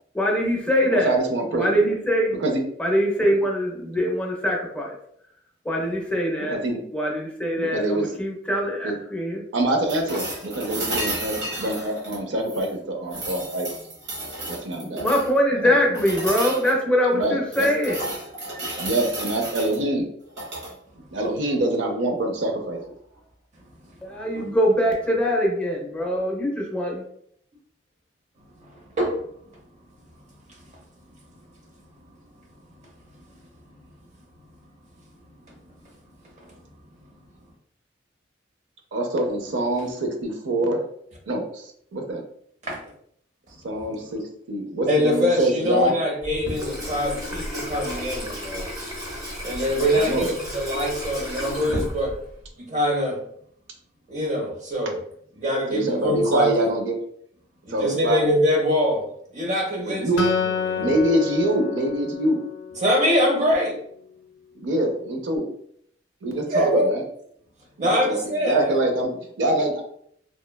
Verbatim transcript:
Why did he say that? I just want why did he say? Because he, why did he say he wanted didn't want to sacrifice? Why did he say that? He, why did he say that? I'm gonna keep telling it. I'm about to answer because they were going to um, sacrifices to um, false idols. My point exactly, bro. That's what I was right. just saying. Yes, and that's Elohim. Elohim does not want burnt sacrifices. Now you go back to that again, bro. You just want. Also in Psalm sixty-four, no, what's that? Psalm sixty. What's and the first, you know when that game is a five keep becoming games, man. And then we're not looking at the likes or the numbers, but we kind of, you know, so you got to give some room. You just hit it with that ball. You're not convincing. Maybe it's you. Maybe it's you. It's not me. I'm great. Yeah, me too. We just talking, man. No, I understand. Acting like I'm, y'all like.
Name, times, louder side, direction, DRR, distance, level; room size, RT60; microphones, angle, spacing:
voice 1, 0.1-2.3 2.8-4.9 5.6-6.6 6.9-9.4 14.8-18.1 24.0-27.0, equal, 5° left, -1 dB, 0.5 m, -23 dB
voice 2, 0.8-1.8 2.3-2.6 6.5-6.8 7.6-8.1 8.8-9.0 9.5-13.7 14.5-15.1 15.6-16.0 17.1-17.7 18.8-20.1 21.1-22.8 38.9-40.8 41.3-42.2 43.6-44.2 44.5-45.9 49.9-50.3 55.7-57.0 57.7-58.2 59.8-60.2 60.8-62.4 64.5-65.4 66.2-67.0 67.8-69.8, right 1 dB, 90° right, 3 dB, 0.5 m, -25 dB
sound 1, 9.9-12.7 13.1-15.4 15.9-16.7 17.2-19.8 20.3-20.7 22.8-22.9, right 2 dB, 70° right, 1.0 m, -32 dB
voice 3, 28.6-29.2 30.7-30.8 36.4-36.6 42.6-42.8 44.9-48.7 49.4-52.1 52.6-53.3 54.1-55.0 55.4-56.7 57.6-60.9 62.8-63.8 66.5-66.9 67.8-68.7, equal, 40° right, 0 dB, 0.7 m, -24 dB
Water tap faucet / Sink (filling or washing), 46.2-52.5, equal, 20° right, 1.0 m, -33 dB
Acoustic guitar, 60.2-63.6, left 5 dB, 80° left, 0.4 m, -29 dB
3.0 x 2.1 x 2.2 m, 0.67 s
head